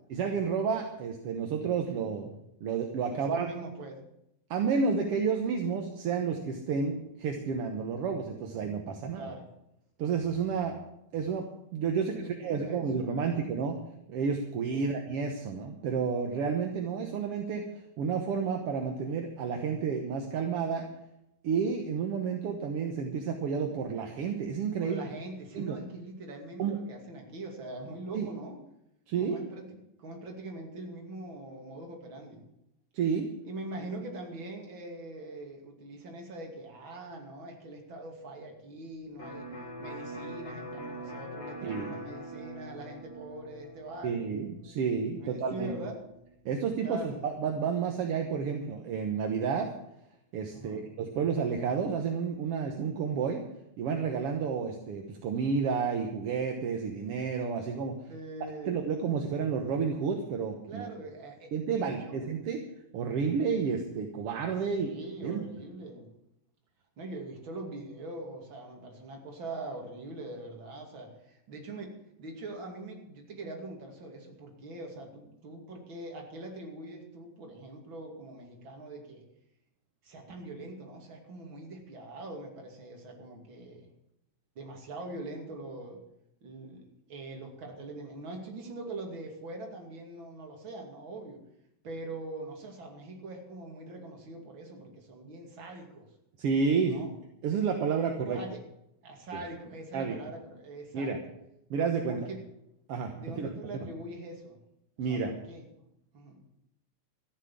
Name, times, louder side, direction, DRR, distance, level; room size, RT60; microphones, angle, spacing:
voice 1, 0.1-2.3 2.6-3.5 4.5-9.3 10.0-10.8 11.1-11.5 11.7-13.8 14.1-17.6 18.0-20.9 21.4-25.0 25.5-25.8 26.6-26.8 28.1-28.3 29.1-29.5 32.9-33.3 41.6-41.9 44.0-45.7 46.5-49.7 50.3-53.4 53.8-58.0 58.7-60.9 61.5-62.6 62.9-64.9 65.2-65.4 96.4-97.1 97.4-98.4 99.9-100.2 100.9-101.2 101.7-102.2 102.9-103.9 105.0-105.3, right 6 dB, 60° right, 3 dB, 1.9 m, -30 dB
voice 2, 3.1-4.0 9.1-9.5 11.9-13.3 14.7-14.9 24.8-28.6 29.2-32.5 33.4-39.5 39.8-44.3 45.2-46.0 46.8-47.3 50.5-50.8 58.1-58.8 60.7-62.3 64.7-66.1 67.0-79.2 80.0-83.9 84.6-86.0 86.4-86.8 87.1-91.4 91.8-96.1 96.9-97.1 98.2-98.6 99.0-101.1 102.1-102.4 103.1-104.6 105.1-105.7 106.1-106.4, right 2 dB, 40° right, 1 dB, 3.1 m, -43 dB
Electric guitar, 39.2-46.8, right 1 dB, 60° left, 5.9 m, -44 dB
14.0 x 9.5 x 7.3 m, 0.81 s
omnidirectional pair, 3.5 m